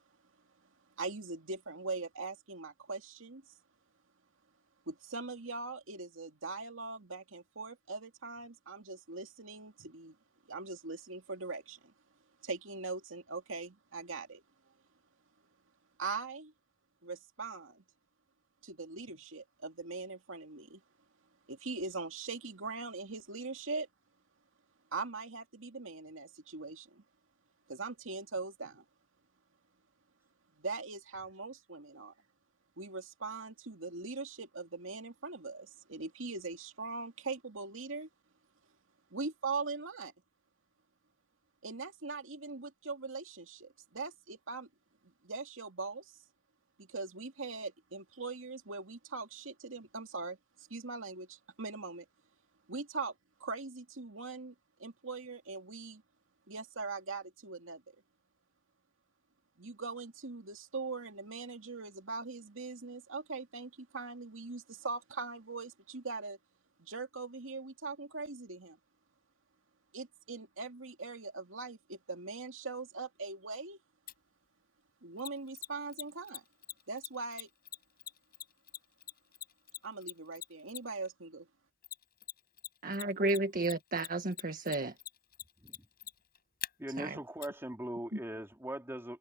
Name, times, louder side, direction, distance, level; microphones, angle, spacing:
voice 1, 1.0-3.4 4.9-10.1 10.5-11.9 12.4-14.4 16.0-16.5 17.0-17.8 18.6-20.8 21.5-23.9 24.9-27.0 27.7-28.8 30.6-32.1 32.8-38.1 39.1-40.1 41.6-44.7 45.2-46.2 46.8-52.0 52.7-53.1 53.4-54.5 54.8-56.0 56.5-58.0 59.6-66.4 66.8-68.8 69.9-73.8 75.0-76.4 76.9-77.5 79.8-81.5, right 3 dB, 80° right, 2.4 m, -41 dB
Mechanisms, 74.1-74.2 75.2-81.1 81.8-82.7 82.9-86.7 87.4-87.5, left 11 dB, 50° left, 7.9 m, -42 dB
voice 2, 82.8-84.9 87.0-87.2, right 2 dB, 45° right, 1.8 m, -32 dB
voice 3, 86.8-89.2, right 1 dB, 10° right, 2.8 m, -40 dB
head